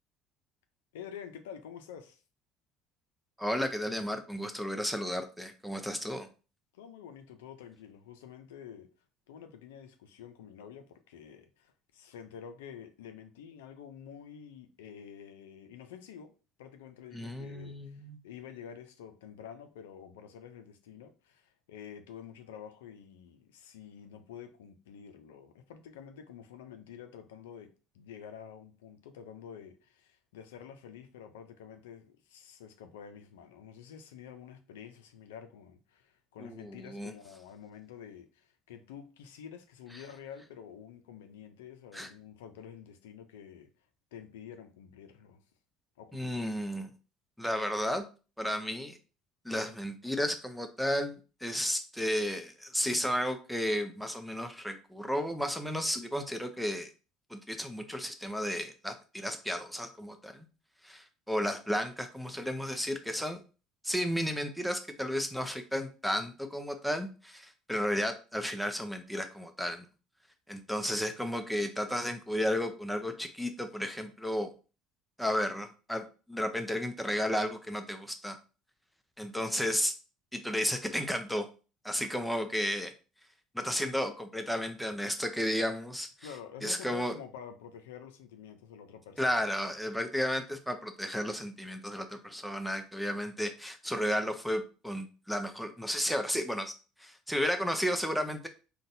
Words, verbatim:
Hey Adrián, ¿qué tal? ¿Cómo estás? Hola, ¿qué tal, Yamar? Con gusto volver a saludarte. ¿Cómo estás tú? Todo muy bonito, todo tranquilo. Justamente tuve una pequeña discusión con mi novia porque se enteró que le mentí en algo muy eh, inofensivo. Prácticamente le dije que Mm, iba a llegar esto temprano, pero por hacerles el destino, eh, tuve mucho trabajo y sí, no pude cumplirlo. Es prácticamente como fue una mentira tratando de llegar a un punto, tratando de, de hacerla feliz, pero prácticamente se escapó de mis manos. No sé si has tenido alguna experiencia similar con con las mentiras uh, como al momento de que tú quisieras que se volviera real, pero hubo inconvenientes o algún factor del destino que te impidieron cumplirlo o cumplirlas. mm, la verdad, para mí, las mentiras como tal, este, sí son algo que más o menos recurro. Más o menos yo considero que utilizo mucho el sistema de las mentiras piadosas como tal, o las blancas, como solemos decir, que son, sí, mini mentiras que tal vez no afectan tanto como tal, pero en realidad al final son mentiras como tal, ¿no? Entonces es como que tratas de encubrir algo con algo chiquito, por ejemplo, a ver, a- de repente alguien te regala algo que no te gusta, entonces, y tú le dices que te encantó, así como que no estás siendo completamente honesto, que digamos, Claro, es y es más o menos como como, para proteger los sentimientos de la otra persona. claro, eh, prácticamente es para proteger los sentimientos de la otra persona, que obviamente su regalo fue con la mejor, no sé si ahora sí, bueno, si me hubiera conocido seguramente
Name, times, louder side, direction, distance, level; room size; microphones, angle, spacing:
voice 1, 0.9-2.2 6.7-8.9 9.3-16.3 16.6-43.7 44.1-45.4 46.0-46.4 86.2-89.3, left 8 dB, 90° left, 0.4 m, -48 dB
voice 2, 3.4-6.3 17.1-18.2 36.4-37.1 41.9-42.1 46.1-46.9 47.4-48.1 48.4-49.0 49.4-56.9 57.3-60.4 60.8-63.4 63.8-69.8 70.5-74.5 75.2-78.4 79.2-79.9 80.3-81.5 81.8-82.9 83.5-86.1 86.6-87.1 89.2-96.7 97.0-98.5, equal, ahead, 0.6 m, -33 dB
3.9 x 2.2 x 2.6 m
hypercardioid pair, 80°, 0 cm